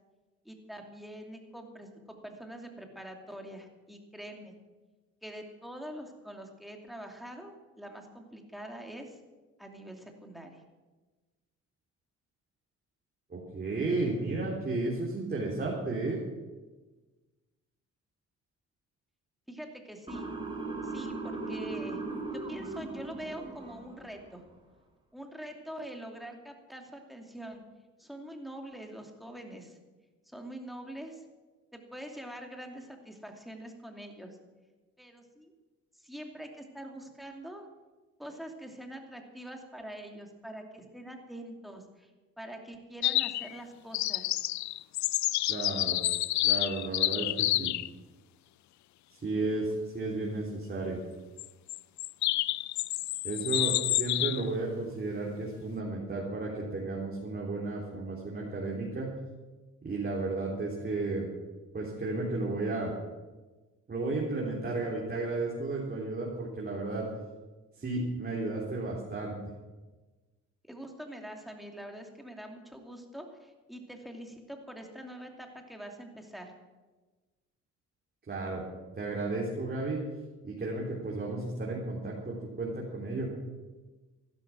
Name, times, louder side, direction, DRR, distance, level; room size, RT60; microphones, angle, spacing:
voice 1, 0.4-4.6 5.2-9.2 9.6-10.6 19.5-20.3 20.8-22.0 22.3-24.4 25.1-27.6 28.0-29.8 30.3-31.2 31.7-34.4 35.0-35.5 36.0-37.7 38.2-42.1 42.4-44.3 70.6-76.5, right 1 dB, ahead, 2 dB, 2.7 m, -44 dB
voice 2, 13.3-16.2 45.5-46.0 46.4-47.7 49.1-51.0 53.2-59.1 59.8-61.3 61.7-62.9 63.9-67.0 67.8-69.3 78.3-78.6 79.0-80.0 80.4-83.3, right 2 dB, 35° right, -4 dB, 3.6 m, -33 dB
Motor vehicle (road) / Siren, 20.1-24.2, right 2 dB, 15° right, 3.9 m, -38 dB
sound 1, 43.0-43.6 43.9-47.9 51.4-54.5, left 15 dB, 70° left, 0.5 m, -29 dB
15.5 x 12.5 x 6.1 m, 1.2 s
cardioid pair, 90°, 30 cm